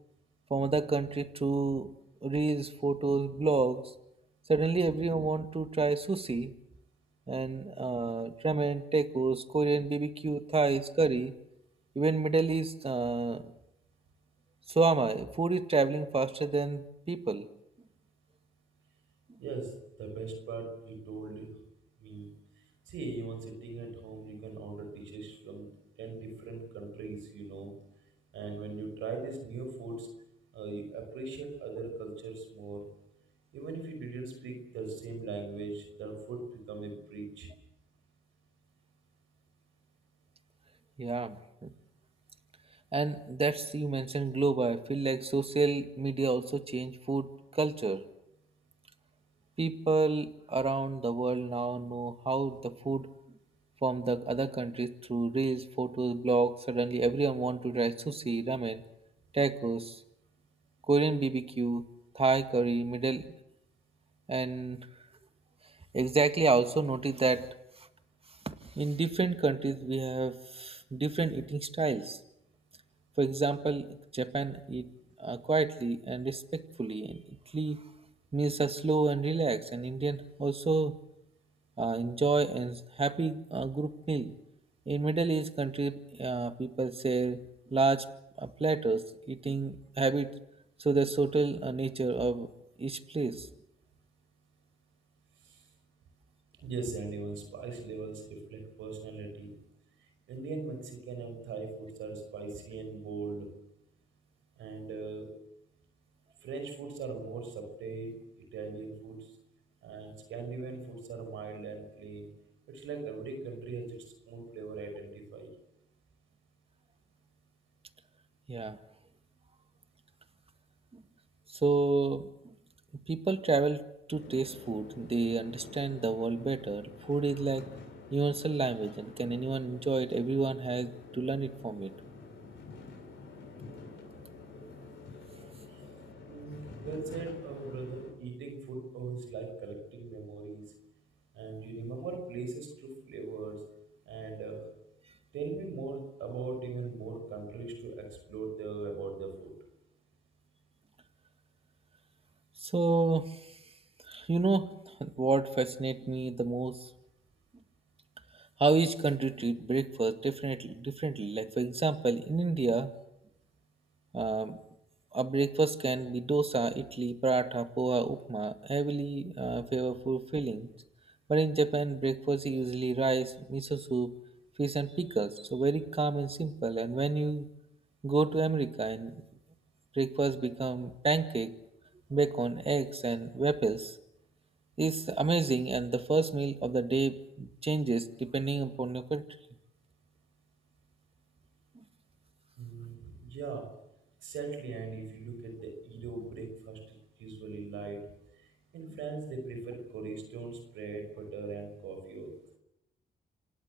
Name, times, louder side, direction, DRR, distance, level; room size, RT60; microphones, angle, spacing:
voice 1, 0.5-1.9 2.2-3.8 4.5-6.5 7.3-11.3 12.0-13.5 14.7-17.5 41.0-41.4 41.6-41.7 42.9-48.0 49.6-53.1 53.8-58.8 59.3-60.0 60.9-61.9 62.1-63.2 64.3-64.8 65.9-67.5 68.5-72.2 73.2-73.9 74.1-74.9 75.2-77.2 77.5-77.8 78.3-81.0 81.8-84.3 84.9-87.4 87.7-88.1 88.4-90.3 90.8-92.5 92.8-93.5 118.5-118.8 120.9-121.0 121.5-122.5 123.1-123.8 124.1-127.7 128.1-131.9 152.6-153.6 154.1-156.9 158.6-162.9 164.1-164.6 165.1-170.7 171.3-174.1 174.6-177.5 178.0-179.2 179.9-181.6 182.1-184.0 184.8-189.2, right 3 dB, 30° right, 11 dB, 1.9 m, -30 dB
voice 2, 19.4-19.7 20.0-21.5 22.0-22.3 22.9-25.7 26.0-27.7 28.3-30.1 30.5-32.8 33.5-37.5 95.4-95.6 96.6-99.5 100.3-103.5 104.6-105.3 106.4-108.2 108.5-109.2 109.8-112.3 112.7-114.0 114.3-115.5 135.7-135.8 136.3-140.6 141.3-143.6 144.1-144.6 145.3-149.5 192.6-193.6 194.2-198.0 198.7-202.4, right 4 dB, 90° right, 6 dB, 5.6 m, -40 dB
Ambiente - interior de vehiculo, 124.1-138.1, left 3 dB, 75° left, 7.4 m, -49 dB
27.0 x 17.0 x 8.0 m, 0.81 s
cardioid pair, 60°, 19 cm